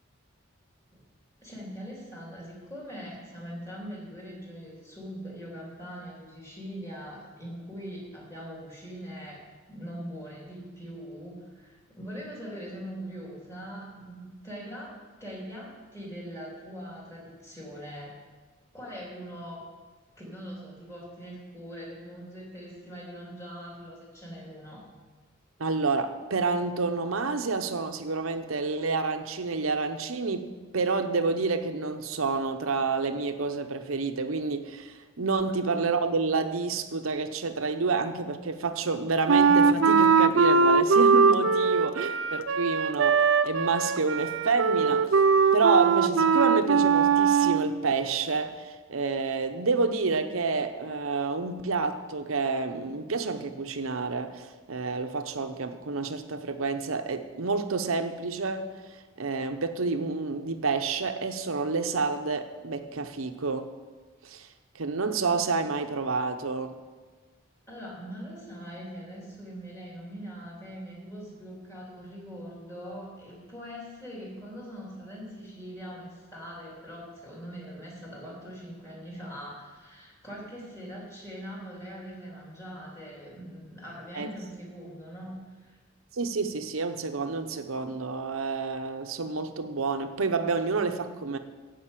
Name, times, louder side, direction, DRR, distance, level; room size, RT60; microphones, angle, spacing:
voice 1, 1.4-18.1 18.7-19.6 20.2-24.9 67.7-85.8, equal, 15° left, -4 dB, 3.4 m, -42 dB
voice 2, 25.6-45.1 45.5-58.7 59.2-63.7 64.2-64.5 64.7-66.7 84.1-84.3 86.1-91.4, right 4 dB, 85° right, 8 dB, 0.8 m, -29 dB
Wind instrument woodwind instrument, 39.3-47.7, right 5 dB, 65° right, 0.5 m, -21 dB
13.0 x 5.3 x 8.3 m, 1.4 s
head